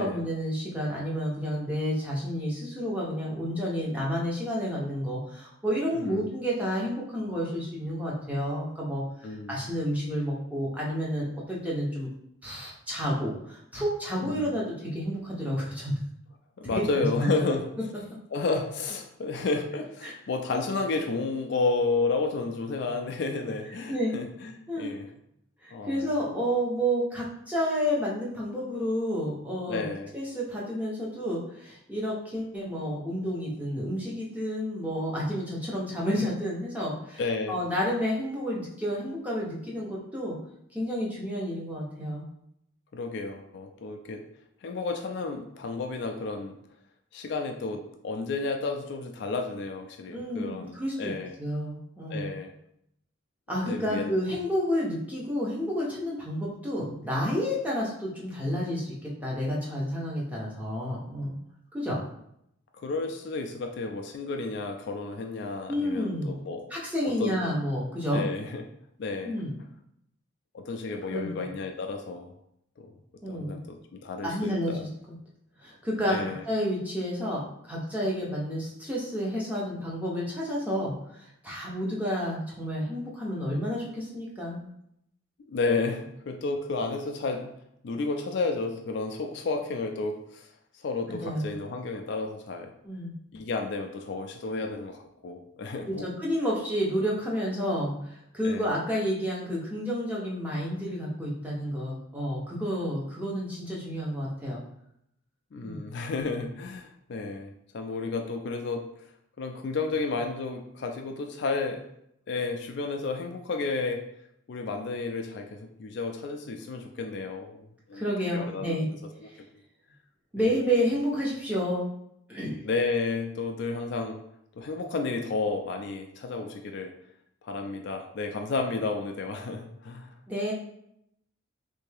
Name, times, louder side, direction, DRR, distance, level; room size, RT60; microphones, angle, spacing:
voice 1, 0.0-12.1 12.4-16.0 16.7-17.3 20.0-20.1 23.9-24.1 24.7-24.9 25.6-29.9 30.1-37.2 37.5-40.4 40.7-42.3 50.1-51.1 51.4-52.3 53.5-61.3 61.7-62.0 65.7-66.4 66.7-68.2 69.2-69.6 71.1-71.3 73.2-73.6 74.2-74.9 75.6-84.6 91.2-91.5 92.8-93.1 95.9-104.6 105.6-105.8 117.9-118.8 120.3-121.8 122.3-122.6 130.3-130.5, equal, 5° right, -5 dB, 0.7 m, -30 dB
voice 2, 9.2-9.6 14.2-14.6 16.6-17.7 18.3-25.1 25.7-26.1 29.7-30.1 37.2-37.6 42.9-44.3 44.6-46.6 47.1-51.3 52.1-52.5 53.7-54.1 62.8-66.7 67.0-67.4 68.1-68.6 69.0-69.4 70.5-72.3 72.8-72.9 73.3-74.8 76.1-76.4 85.5-87.5 87.8-90.5 90.8-92.7 93.3-96.1 98.4-98.6 105.5-108.9 109.4-111.8 112.3-114.1 114.5-117.6 117.9-118.8 119.2-119.3 122.6-124.2 124.5-127.0 127.4-130.1, left 3 dB, 55° left, 4 dB, 0.3 m, -32 dB
3.3 x 2.7 x 3.3 m, 0.75 s
head